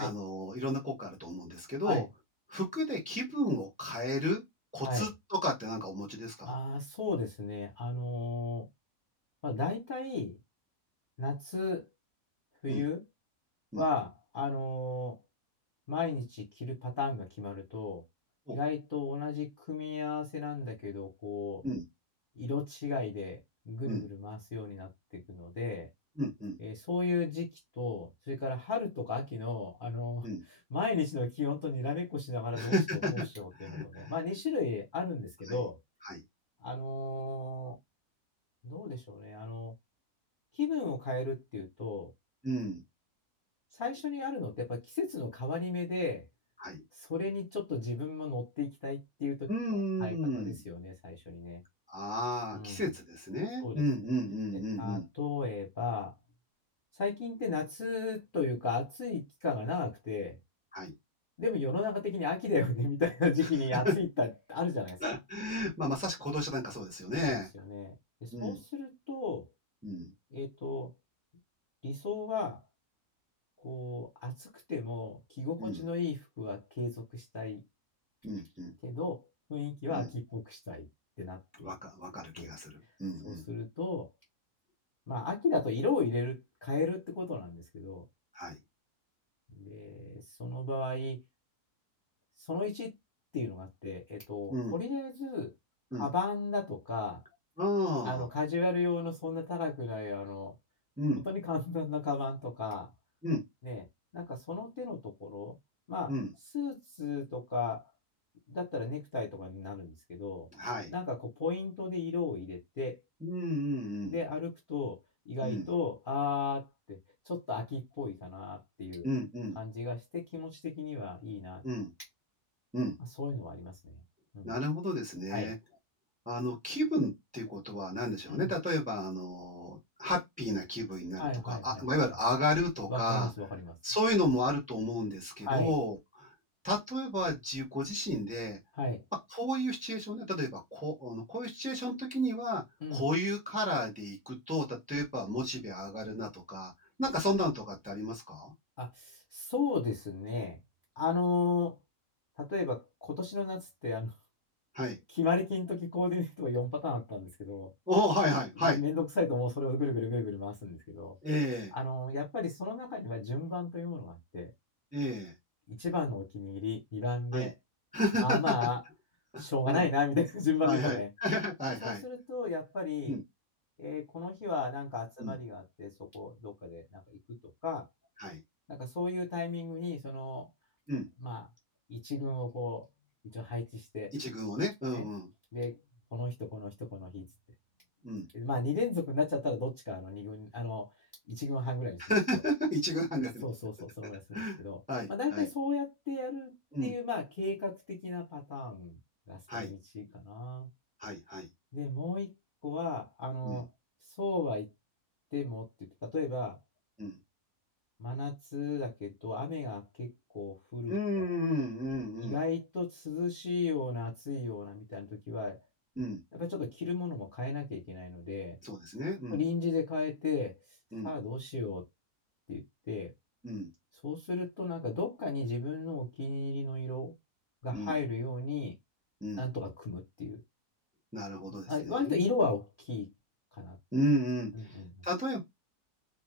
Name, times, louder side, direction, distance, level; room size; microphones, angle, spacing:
voice 1, 0.0-2.0 2.5-4.4 4.7-6.5 12.7-12.8 13.7-13.8 18.5-18.6 21.6-21.8 23.8-24.0 26.2-26.5 30.2-30.4 32.5-33.2 33.6-34.1 35.5-35.6 36.0-36.2 42.4-42.8 46.6-46.8 49.5-50.6 51.9-55.0 60.7-60.9 63.8-63.9 65.0-67.5 68.3-68.6 69.8-70.1 75.6-75.8 78.2-78.7 79.9-80.1 81.6-83.4 88.3-88.6 94.5-94.7 95.9-96.1 97.6-98.3 101.0-101.2 103.2-103.4 106.1-106.3 110.6-110.9 113.2-114.2 115.4-115.6 119.0-119.6 121.6-121.9 122.7-123.0 124.4-125.5 126.3-133.3 133.8-136.3 136.6-138.6 139.3-142.6 142.9-146.7 147.0-148.5 154.7-155.0 157.9-158.8 161.2-161.7 164.9-165.3 167.3-167.5 167.9-168.5 169.3-169.8 170.6-172.0 173.0-173.2 175.2-175.3 178.2-178.4 180.9-181.1 184.1-185.3 188.0-188.2 192.0-193.4 194.3-194.6 194.9-195.5 196.7-196.9 199.5-199.7 201.0-201.5 203.4-203.6 207.0-207.1 210.9-212.4 216.0-216.2 218.6-219.4 220.9-221.1 223.4-223.7 227.7-227.9 229.2-229.4 231.1-232.2 233.9-235.4, left 1 dB, 5° right, 1.1 m, -33 dB
voice 2, 6.5-8.7 9.4-10.4 11.2-11.8 12.6-13.0 13.7-15.2 15.9-18.0 18.5-21.6 22.4-23.4 23.7-24.9 25.3-25.9 26.6-27.5 27.8-32.8 33.1-35.8 36.6-37.7 38.6-39.7 40.5-42.1 43.8-46.2 47.0-49.5 50.0-51.6 52.5-52.8 53.6-53.8 54.8-56.1 57.0-60.4 61.4-65.0 67.3-67.9 68.2-69.4 70.3-70.9 71.8-72.6 73.6-77.6 78.8-79.2 79.5-80.8 81.2-81.7 82.4-82.5 83.2-84.1 85.1-88.0 89.5-91.2 92.5-92.9 93.3-95.5 95.9-97.2 98.0-100.5 101.2-102.9 103.6-103.8 104.1-105.5 105.9-106.1 106.5-107.8 108.5-110.5 110.9-113.0 114.1-115.0 115.3-117.0 117.2-119.1 119.6-121.6 123.2-123.9 124.3-124.5 125.3-125.5 128.3-128.5 131.2-131.8 132.9-133.7 135.4-135.7 138.8-139.0 142.8-143.0 148.8-150.6 151.0-151.7 152.4-154.1 155.1-157.7 158.6-161.2 161.7-164.5 165.7-167.5 168.2-168.8 169.4-171.1 171.8-173.2 173.8-177.0 177.6-177.9 178.7-180.5 181.2-181.4 181.9-182.8 183.3-184.1 184.9-185.1 185.5-185.7 186.1-187.2 188.3-190.9 191.3-192.0 193.4-194.8 195.1-196.5 196.8-199.0 199.3-200.7 201.7-202.3 202.6-203.7 204.2-204.7 205.3-205.7 206.0-206.6 208.0-211.3 212.2-215.6 216.3-218.6 219.3-220.5 221.0-221.8 222.5-222.6 222.9-223.1 224.0-227.1 227.6-228.7 229.4-230.4 231.7-233.1 233.6-233.8 234.5-234.9, left 4 dB, 45° left, 0.8 m, -34 dB
2.3 x 2.3 x 3.1 m
omnidirectional pair, 1.6 m